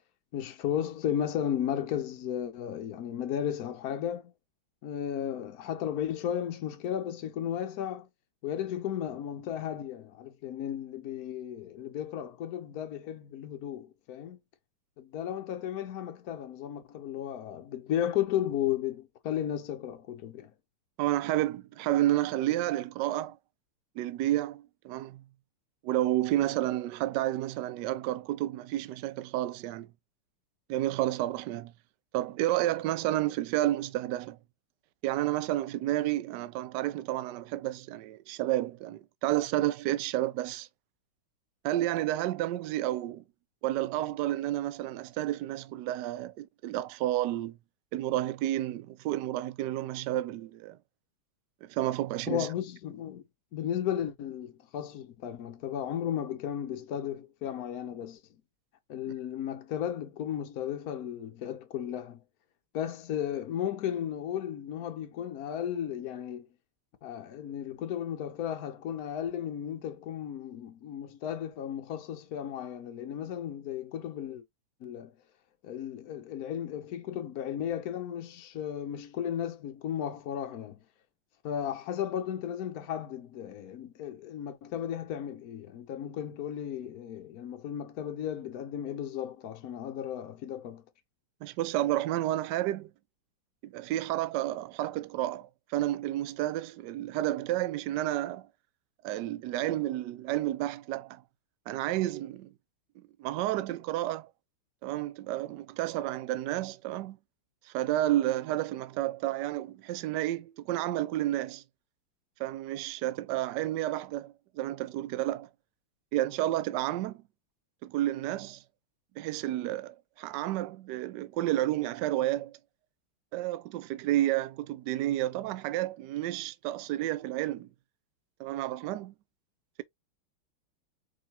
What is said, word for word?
مش في وسط مثلا مركز آه، يعني مدارس او حاجة. آه، حتى لو بعيد شوية مش مشكلة، بس يكون واسع. ويا ريت يكون م- منطقة هادية، عارف، لأن اللي بي... اللي بيقرأ كتب ده بيحب الهدوء، فاهم. ده لو أنت هتعملها مكتبة، نظام مكتبة اللي هو بتبيع كتب وبتخلي الناس تقرأ كتب يعني. هو انا حابب حابب ان انا اخليها للقراءة، للبيع، تمام. ولو في مثلا حد عايز مثلا يأجر كتب مفيش مشاكل خالص يعني. جميل خالص يا عبد الرحمن. طب ايه رأيك مثلا في الفئة المستهدفة؟ يعني انا مثلا في دماغي، انا طبعا انت عارفني طبعا انا بحب بس يعني الشباب، يعني كنت عايز استهدف فئة الشباب بس. هل يعني ده هل ده مجزي، او ولا الافضل ان انا مثلا استهدف الناس كلها، الاطفال، المراهقين وفوق المراهقين اللي هم الشباب اللي فما فوق عشرين هو سنة؟ بص، بالنسبة للتخصص بتاع المكتبة عمره ما كان بيستهدف فئة معينة بس. المكتبات بتكون مستهدفة الفئات كلها. بس ممكن نقول إن هو بيكون أقل يعني. آه، إن الكتب المتوفرة هتكون أقل من إن أنت تكون مستهدف أو مخصص فئة معينة، لأن مثلا زي كتب ال- ال- ال- العلم، في كتب علمية كده مش مش كل الناس بتكون موفراها يعني. فحسب برضو أنت لازم تحدد المكتبة دي هتعمل إيه يعني. أنت ممكن تقولي يعني المفروض المكتبة دي بتقدم إيه بالظبط عشان أقدر أفيدك أكتر. ماشي، بص يا عبد الرحمن، وانا حابب يبقى في حركة حركة قراءة. فانا المستهدف الهدف بتاعي مش ان انا العلم العلم البحت، لا. انا عايز مهارة القراءة، تمام، تبقى مكتسبة عند الناس، تمام. فده الهدف المكتبة بتاعي يعني، بحيث انها ايه تكون عامة لكل الناس. فمش هتبقى علمية بحتة زي ما انت بتقول كده، لا. هي ان شاء الله هتبقى عامة لكل الناس، بحيث ال- عامة ب- بكل العلوم، يعني فيها روايات، آه، كتب فكرية، كتب دينية، طبعا حاجات مش تأصيلية في العلم. تمام يا عبد الرحمن.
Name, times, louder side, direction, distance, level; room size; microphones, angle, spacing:
voice 1, 0.3-4.3 4.8-8.1 8.4-14.4 15.0-20.5 52.3-53.2 53.5-58.2 58.9-62.2 62.7-66.5 67.0-74.4 74.8-75.1 75.6-80.8 81.4-90.8, left 10 dB, 70° left, 0.9 m, -34 dB
voice 2, 21.0-23.4 24.0-25.2 25.8-29.9 30.7-31.7 32.1-34.4 35.0-40.7 41.6-43.2 43.6-47.6 47.9-50.8 51.6-52.5 91.4-92.9 93.6-98.5 99.0-101.2 101.7-102.5 103.2-104.3 104.8-107.2 107.6-111.6 112.4-115.5 116.1-117.2 117.8-118.6 119.2-122.6 123.3-127.7 128.4-129.1, right 14 dB, 75° right, 1.0 m, -31 dB
4.7 x 3.8 x 2.8 m
omnidirectional pair, 2.4 m